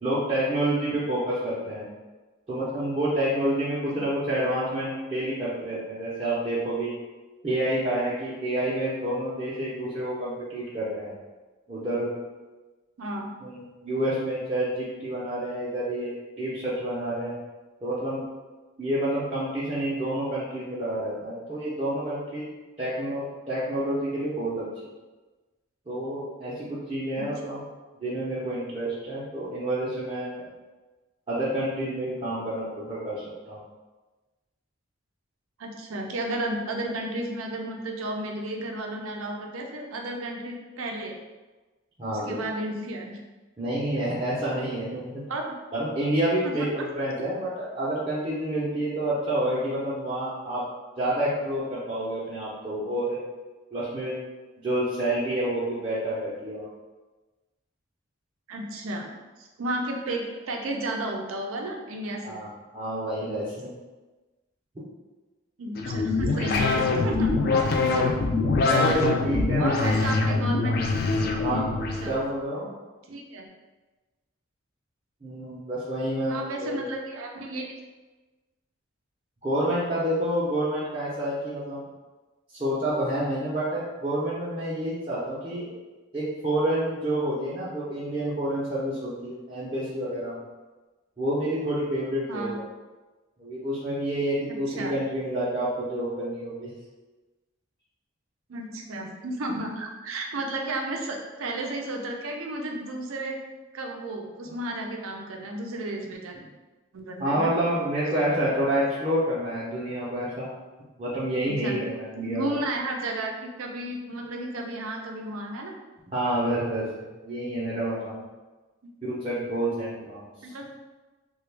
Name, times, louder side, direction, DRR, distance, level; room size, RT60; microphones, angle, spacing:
voice 1, 0.0-1.9 2.5-6.9 7.4-11.1 11.7-12.1 13.4-17.4 17.8-18.2 18.8-22.5 22.8-24.7 25.9-27.6 28.0-30.5 31.3-33.6 42.0-42.4 43.6-45.2 45.7-50.6 51.0-53.2 53.7-54.1 54.6-56.7 62.2-62.5 62.7-63.7 68.6-69.9 71.4-71.7 72.0-72.7 75.2-76.9 79.4-81.8 82.5-85.7 86.1-90.4 91.2-92.6 93.4-96.7 104.5-104.6 107.2-110.5 111.0-112.6 116.1-118.2 119.0-120.3, right 1 dB, 25° right, -11 dB, 0.5 m, -28 dB
voice 2, 13.0-13.3 27.1-27.3 35.6-41.2 42.1-43.2 45.3-45.5 46.4-46.7 58.5-59.1 59.4-62.4 65.6-67.4 69.6-70.8 72.0-72.1 73.1-73.5 76.3-77.7 92.3-92.6 94.7-95.0 98.5-103.4 103.7-106.4 106.9-107.6 111.6-111.8 112.2-115.7 120.5-120.7, right 1 dB, 90° right, 1 dB, 0.5 m, -33 dB
sound 1, 65.7-72.1, left 3 dB, 50° left, 0.3 m, -24 dB
2.9 x 2.2 x 3.2 m, 1.2 s
head